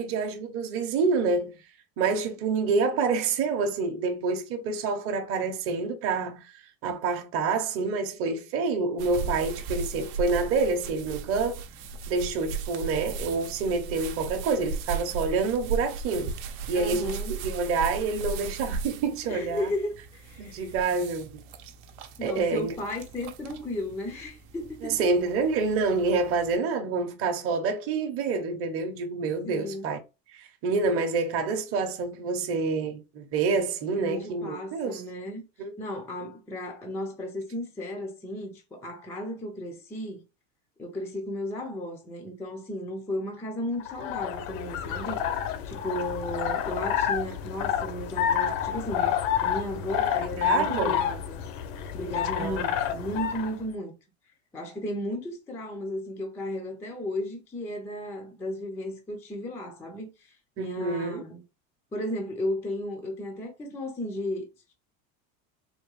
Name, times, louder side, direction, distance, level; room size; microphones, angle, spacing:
voice 1, 0.0-1.6 2.0-11.6 12.1-16.3 16.7-19.7 20.4-21.4 22.2-22.8 24.8-30.0 30.3-35.0 35.6-35.7 49.9-51.0 52.3-52.6 60.6-61.2, right 4 dB, 35° right, 0.7 m, -27 dB
sound 1, 9.0-26.6, right 5 dB, 80° right, 0.7 m, -37 dB
voice 2, 16.7-17.3 19.3-20.7 22.2-25.1 29.4-29.9 34.0-35.4 35.8-40.2 40.8-45.2 45.6-49.1 49.4-51.4 51.9-53.9 54.5-61.4 61.9-64.5, left 1 dB, 5° left, 0.3 m, -34 dB
sound 2, 43.8-53.6, left 9 dB, 70° left, 0.6 m, -29 dB
3.6 x 2.2 x 3.0 m
supercardioid pair, 145°, 41 cm